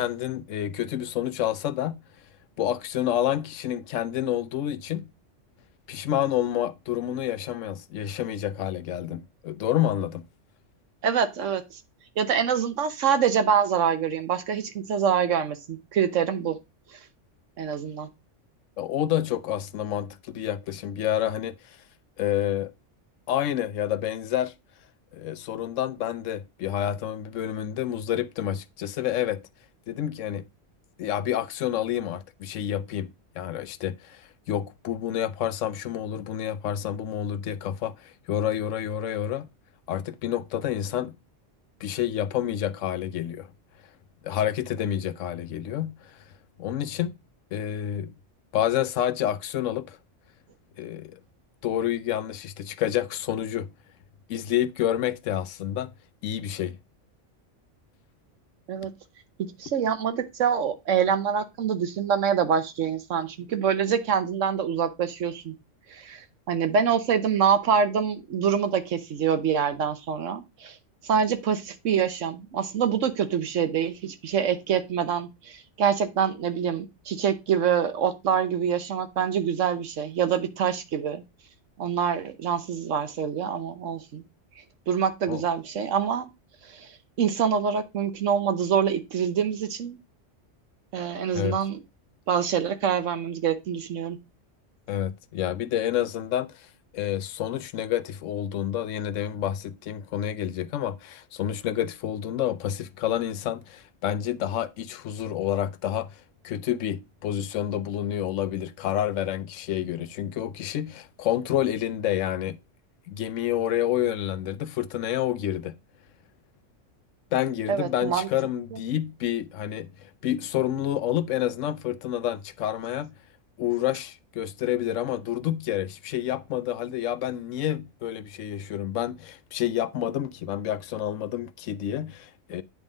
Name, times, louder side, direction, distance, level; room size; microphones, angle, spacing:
voice 1, 0.0-2.0 2.6-5.1 5.9-10.2 18.8-21.6 22.2-22.7 23.3-24.5 25.1-29.4 29.9-30.4 31.0-33.1 33.4-39.5 39.9-41.1 41.8-43.5 44.2-46.2 46.6-47.1 47.5-48.1 48.5-50.0 50.8-51.2 51.6-53.7 54.3-55.9 56.2-56.8 85.3-85.4 91.3-91.6 94.9-96.7 96.9-106.1 106.4-112.6 113.1-115.8 117.3-123.1 123.6-132.6, left 11 dB, 80° left, 1.0 m, -28 dB
voice 2, 11.0-11.6 12.2-16.6 16.9-17.0 17.6-18.1 58.7-58.9 59.6-65.5 65.9-70.8 71.0-81.2 81.8-84.2 84.9-86.3 86.6-86.9 87.2-90.0 90.9-91.8 92.3-94.2 117.7-118.3, right 7 dB, 80° right, 1.3 m, -25 dB
9.0 x 3.7 x 4.9 m
omnidirectional pair, 1.3 m